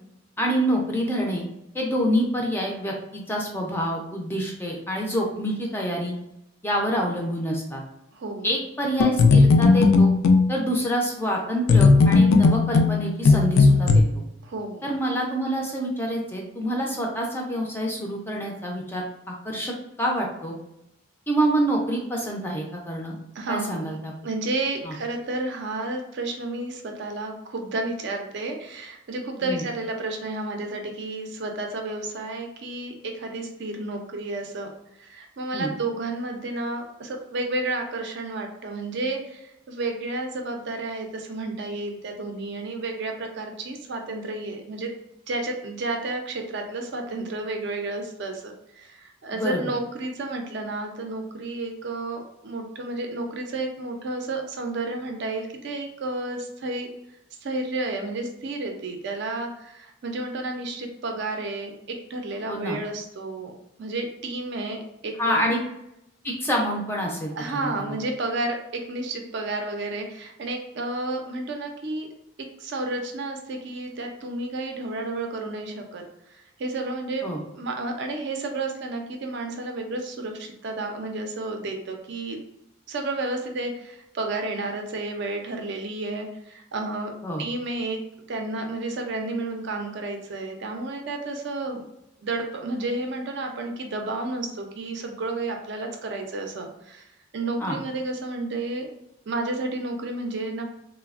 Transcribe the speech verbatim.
आणि नोकरी धरणे हे दोन्ही पर्याय व्यक्तीचा स्वभाव, उद्दिष्टे आणि जोखमीची तयारी यावर अवलंबून असतात. हो. एक पर्याय स्थिरता देतो, तर दुसरा स्वातंत्र्य आणि नवकल्पनेची संधीसुद्धा देतो. हो. तर मला तुम्हाला असं विचारायचंय, तुम्हाला स्वतःचा व्यवसाय सुरू करण्याचा विचार आकर्षक का वाटतो? किंवा मग नोकरी पसंत आहे का करणं? काय हां. सांगाल त्याबद्दल? म्हणजे हां. खरं तर हा प्रश्न मी स्वतःला खूपदा विचारते. म्हणजे खूपदा हं. विचारलेला प्रश्न आहे हा माझ्यासाठी, की स्वतःचा व्यवसाय की एखादी स्थिर नोकरी असं. मग मला हं. दोघांमध्ये ना असं वेगवेगळं आकर्षण वाटतं. म्हणजे वेगळ्या जबाबदाऱ्या आहेत असं म्हणता येईल त्या दोन्ही आणि वेगळ्या प्रकारची स्वातंत्र्यही आहे. म्हणजे ज्याच्यात ज्या त्या क्षेत्रातलं स्वातंत्र्य वेगवेगळं असतं असं. अ, जर बरोबर. नोकरीचं म्हटलं ना, तर नोकरी एक अ, मोठं म्हणजे नोकरीचं एक मोठं असं सौंदर्य म्हणता येईल, की ते एक अ, स्थै स्थैर्य आहे, म्हणजे स्थिर आहे ती. त्याला म्हणजे म्हणतो ना निश्चित पगार आहे, एक ठरलेला हो ना. वेळ असतो, म्हणजे टीम आहे, एक हां आणि मोठी फिक्स अमाउंट पण असेल त्याच्यामध्ये हां, म्हणजे काहीतरी. पगार एक निश्चित पगार वगैरे आणि एक अ, म्हणतो ना, की एक संरचना असते, की त्यात तुम्ही काही ढवळाढवळ करू नाही शकत. हे सगळं म्हणजे हो. मा अ, आणि हे सगळं असलं ना, की ते माणसाला वेगळंच सुरक्षितता दा म्हणजे असं देतं, की सगळं व्यवस्थित आहे, पगार येणारच आहे, वेळ ठरलेली आहे, हो. टीम आहे एक, त्यांना म्हणजे सगळ्यांनी मिळून काम करायचं आहे. त्यामुळे त्यात असं दडप म्हणजे हे म्हणतो ना आपण, की दबाव नसतो, की सगळं काही आपल्यालाच करायचं असं. हां. नोकरीमध्ये कसं म्हणते, माझ्यासाठी नोकरी म्हणजे ना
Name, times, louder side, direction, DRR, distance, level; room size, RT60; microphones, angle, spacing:
voice 1, 0.4-1.4 1.7-6.1 6.6-7.8 8.4-10.1 10.5-14.2 14.8-20.6 21.3-23.2 23.5-24.1 24.8-24.9 29.4-29.6 35.5-35.7 49.3-49.6 62.5-62.8 65.2-65.6 66.2-68.0 77.2-77.4 87.2-87.4 97.6-97.8, equal, 10° left, 0 dB, 0.4 m, -27 dB
voice 2, 8.1-8.5 14.4-14.8 23.3-24.0 24.2-34.7 35.0-44.9 45.3-56.9 57.4-63.5 63.8-65.5 67.4-72.1 72.6-77.3 77.6-82.4 82.9-87.1 87.4-88.0 88.3-91.8 92.2-97.1 97.3-98.9 99.3-100.6, right 2 dB, 55° right, 3 dB, 0.4 m, -31 dB
sound 1, 9.0-10.5 11.7-14.0, left 3 dB, 85° left, 0.3 m, -16 dB
3.2 x 2.0 x 2.3 m, 0.83 s
head